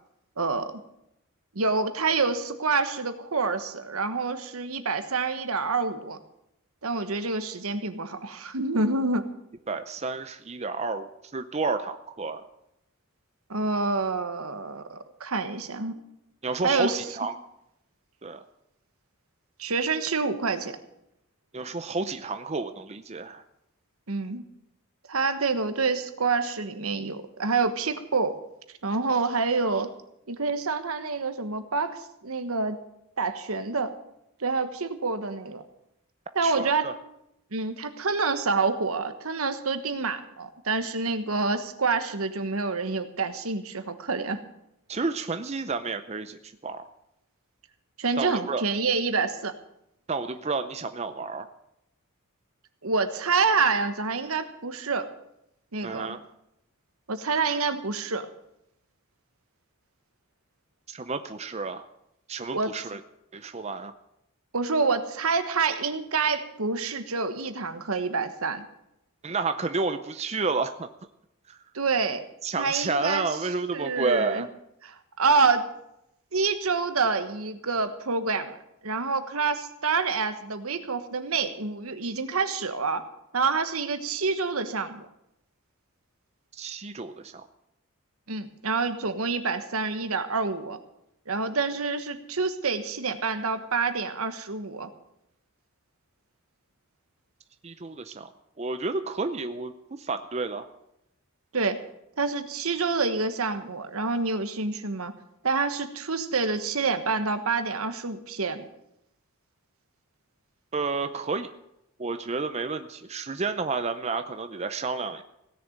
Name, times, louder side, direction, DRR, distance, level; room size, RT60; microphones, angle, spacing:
voice 1, 0.4-0.8 1.5-6.2 6.8-9.3 13.5-16.0 16.6-17.0 19.6-20.8 24.1-24.4 25.1-28.4 28.8-29.9 30.3-32.8 33.2-33.9 34.4-35.6 36.3-36.9 37.5-44.4 48.0-49.5 52.8-55.1 55.7-56.2 57.1-58.3 62.5-62.7 64.5-68.7 71.7-72.2 72.6-73.3 73.7-74.4 75.2-75.6 76.3-78.6 78.8-83.0 83.3-85.1 88.3-90.8 91.3-94.9 101.5-101.8 102.2-105.1 105.4-108.6, right 4 dB, 80° right, 9 dB, 1.3 m, -27 dB
voice 2, 9.7-12.5 16.4-17.3 18.2-18.4 21.5-23.4 36.4-36.9 44.9-46.9 48.2-48.6 50.1-51.5 55.8-56.2 60.9-61.9 62.3-63.0 63.3-63.9 69.2-70.9 71.5-71.6 72.4-74.5 86.5-87.4 97.6-98.3 98.6-100.7 110.7-111.5 112.0-115.2, right 4 dB, 30° right, 8 dB, 0.6 m, -30 dB
17.0 x 6.8 x 9.1 m, 0.81 s
head